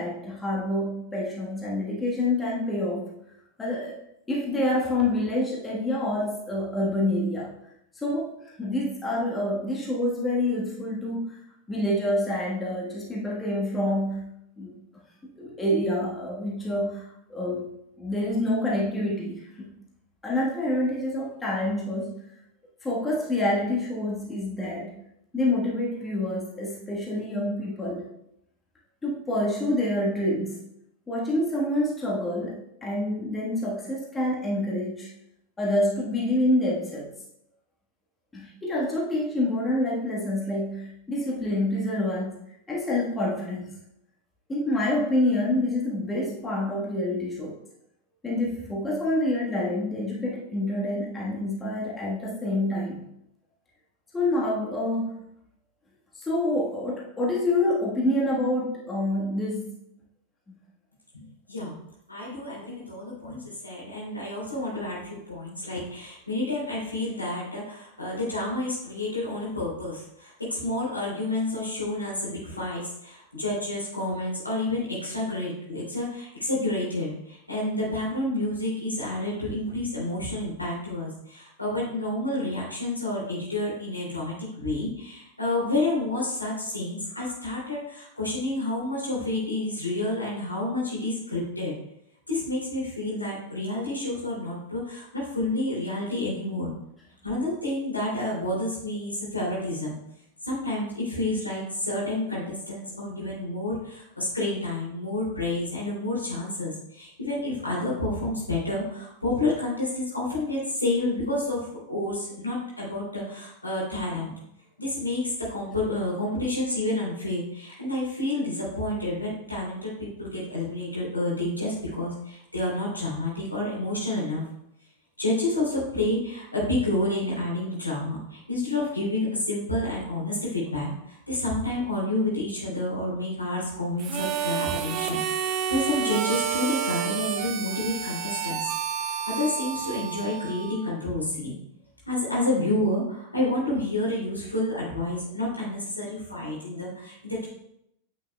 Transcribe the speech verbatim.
that hard work, patience, and dedication can pay off. Uh, if they are from village area or uh, urban area. So these are uh, this shows very useful to villagers and uh, just people came from area uh, which uh, uh, there is no connectivity. Another advantages of talent shows, focused reality shows is that they motivate viewers, especially young people, to pursue their dreams. Watching someone struggle and then success can encourage others to believe in themselves. It also teaches important life lessons like discipline, perseverance, and self confidence. In my opinion, this is the best part of reality shows. When they focus on real talent, they educate, entertain, and inspire at the same time. So now, uh, so what, what is your opinion about uh, this? Yeah, I do agree with all the points you said, and I also want to add few points. Like many times, I feel that uh, the drama is created on a purpose. Like small arguments are shown as big fights, judges' comments, or even exaggerate, exa- exaggerated, and the background music is added to increase emotional impact to us. Uh, but normal reactions are edited in a dramatic way. Uh, when I watched such scenes, I started questioning how much of it is real and how much it is scripted. This makes me feel that reality shows are not, to, not fully reality anymore. Another thing that uh, bothers me is favoritism. Sometimes it feels like certain contestants are given more uh, screen time, more praise, and more chances. Even if other performs better, popular contestants often get saved because of votes, not about uh, uh, talent. This makes the comp- uh, competitions even unfair, and I feel disappointed when talented people get eliminated early just because they are not dramatic or emotional enough. Judges also play a big role in adding drama. Instead of giving a simple and honest feedback, they sometimes argue with each other or make harsh comments that grab attention. While some judges truly guide and even motivate contestants, others seems to enjoy creating controversy. As, as a viewer, I want to hear a useful advice, not unnecessary fight in the in the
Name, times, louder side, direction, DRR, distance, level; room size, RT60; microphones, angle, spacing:
voice 1, 0.0-3.0 3.6-4.0 4.3-7.5 7.9-8.3 8.6-11.4 11.7-14.3 14.6-14.7 15.4-17.7 18.0-19.7 20.2-22.1 22.8-24.9 25.3-28.1 29.0-30.6 31.1-35.1 35.6-37.1 38.3-42.4 42.7-43.7 44.5-47.6 48.2-53.0 54.1-55.2 56.1-59.7, left 1 dB, 15° left, -4 dB, 1.4 m, -27 dB
voice 2, 61.1-61.7 62.1-91.7 92.3-96.7 97.2-100.0 100.4-114.3 114.8-124.4 125.2-138.6 139.0-141.5 142.1-147.4, left 2 dB, 85° left, -4 dB, 2.7 m, -29 dB
Harmonica, 134.0-140.9, right 9 dB, 35° right, 0.5 m, -30 dB
8.4 x 6.2 x 2.2 m, 0.78 s
figure-of-eight pair, 90°, 0 cm